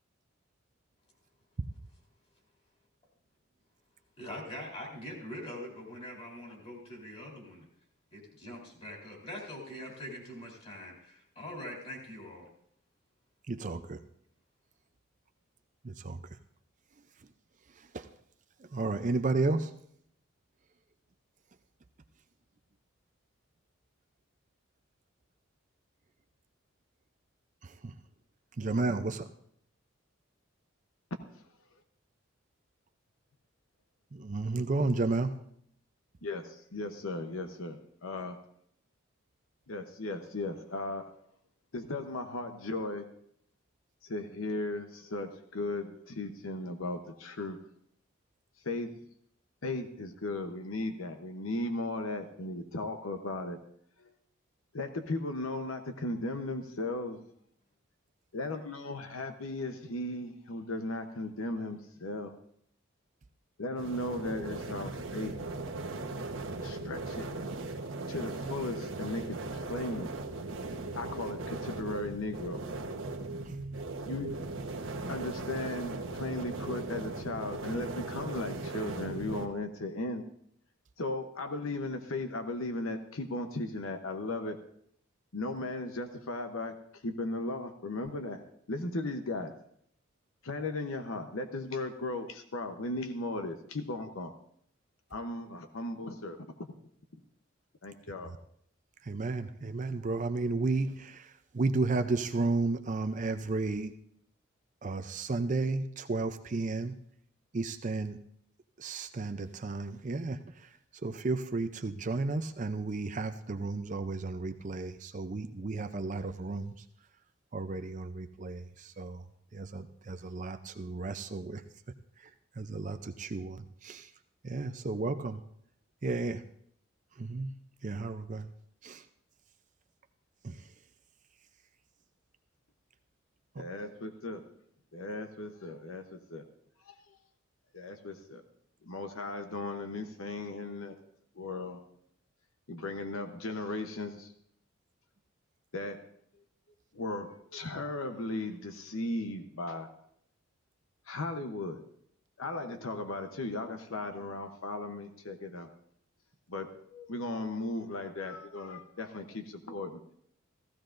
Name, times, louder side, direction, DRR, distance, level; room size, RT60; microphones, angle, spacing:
voice 1, 4.2-7.7 8.1-12.5, left 1 dB, 30° left, -1 dB, 3.5 m, -43 dB
voice 2, 13.5-14.0 15.8-16.2 17.9-18.1 18.7-19.7 27.6-27.9 28.6-29.2 34.1-35.3 99.0-104.0 104.8-107.0 107.5-108.2 108.8-110.4 111.0-116.7 117.5-119.2 119.5-121.6 122.6-124.1 124.4-125.4 126.0-126.4 127.2-127.5 127.8-128.5 128.8-129.0 130.4-130.6, right 3 dB, 35° right, 8 dB, 0.5 m, -33 dB
voice 3, 36.2-38.4 39.7-41.1 41.7-43.0 44.0-47.6 48.6-48.9 49.6-53.6 54.0-54.1 54.7-57.2 58.3-62.4 63.6-65.5 66.6-67.3 68.1-70.1 70.9-72.6 74.0-74.3 75.1-80.2 81.0-84.6 85.3-86.8 87.0-88.4 88.7-89.5 90.4-94.4 95.1-96.4 97.8-98.3 133.6-134.4 134.9-136.5 136.9-137.0 137.7-138.4 138.8-141.0 141.4-141.8 142.7-144.3 145.7-146.0 146.9-149.9 151.1-151.8 152.4-155.7 156.5-160.2, left 2 dB, 80° left, 6 dB, 0.9 m, -36 dB
sound 1, 63.8-79.5, right 2 dB, 70° right, 1.2 m, -38 dB
16.0 x 15.5 x 2.6 m, 0.68 s
head